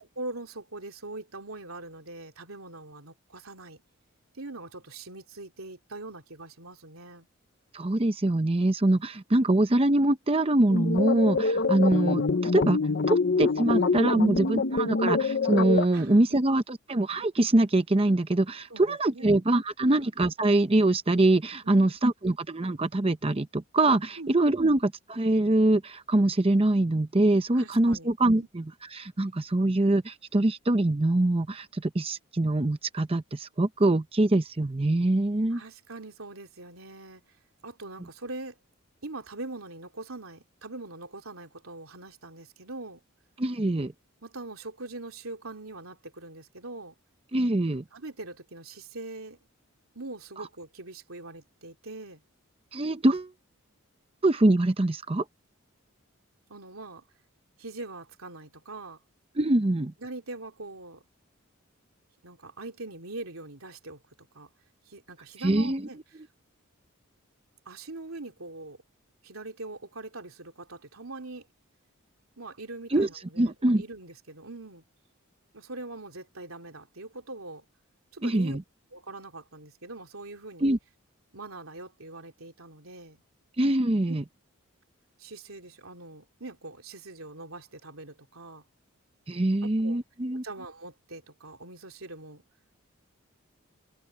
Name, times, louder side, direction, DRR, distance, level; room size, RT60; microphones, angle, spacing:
voice 1, 0.2-3.8 4.3-7.3 13.8-14.2 15.9-16.4 18.7-19.3 19.8-19.9 21.6-21.9 24.2-24.3 27.5-28.1 28.4-28.5 35.5-37.2 37.6-38.6 39.0-43.0 44.2-46.9 47.9-49.4 49.9-52.2 56.5-57.0 57.6-59.0 60.0-61.0 62.2-64.0 64.3-64.5 64.9-66.0 67.6-68.8 69.2-71.5 72.4-74.8 75.5-77.6 78.1-78.6 78.9-80.7 81.3-83.2 84.1-84.2 85.2-88.6 89.6-90.0 90.4-92.4, right 2 dB, 80° right, 3.0 m, -42 dB
voice 2, 7.7-12.8 13.1-28.6 28.9-35.6 43.4-43.9 47.3-47.8 52.7-53.3 54.2-55.2 59.4-59.9 65.4-65.9 72.9-73.1 73.4-73.8 78.2-78.6 80.6-80.8 83.6-84.2 89.3-90.4, right 2 dB, 25° right, 0.7 m, -24 dB
sound 1, 10.7-15.9, left 4 dB, 50° left, 0.7 m, -25 dB
open air
head